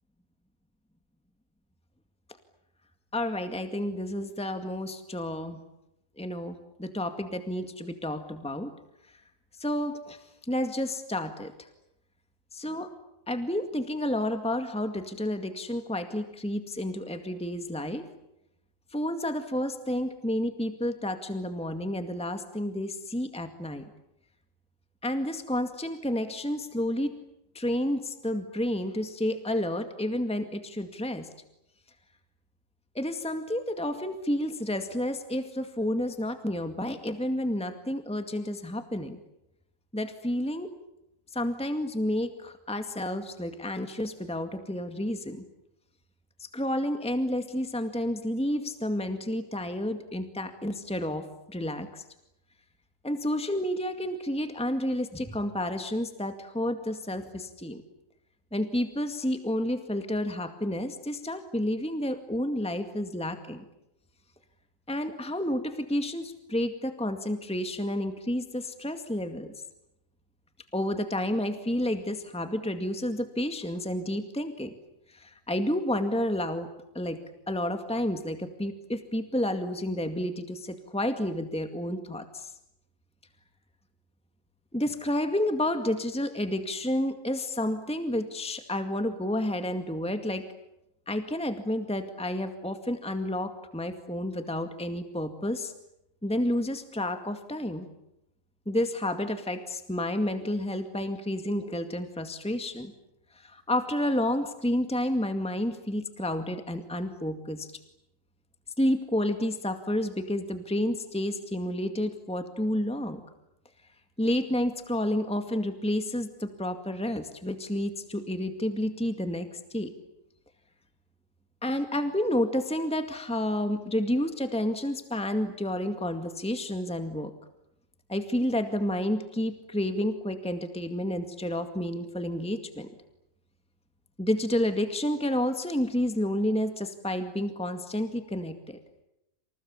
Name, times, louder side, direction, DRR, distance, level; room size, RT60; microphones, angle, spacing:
voice 1, 3.1-5.6 6.2-8.7 9.6-11.7 12.5-12.9 13.3-18.1 18.9-23.8 25.0-27.1 27.5-31.3 33.0-39.2 39.9-40.7 41.3-45.4 46.4-52.0 53.0-57.8 58.5-63.6 64.9-69.5 70.7-74.7 75.1-76.7 76.9-77.2 77.5-82.5 84.7-90.5 91.1-95.7 96.2-97.9 98.7-102.9 103.3-107.7 108.8-113.2 114.2-119.9 121.6-127.3 128.1-132.9 134.2-138.8, left 1 dB, 5° left, 7 dB, 2.1 m, -30 dB
29.0 x 28.5 x 7.2 m, 0.85 s
omnidirectional pair, 1.4 m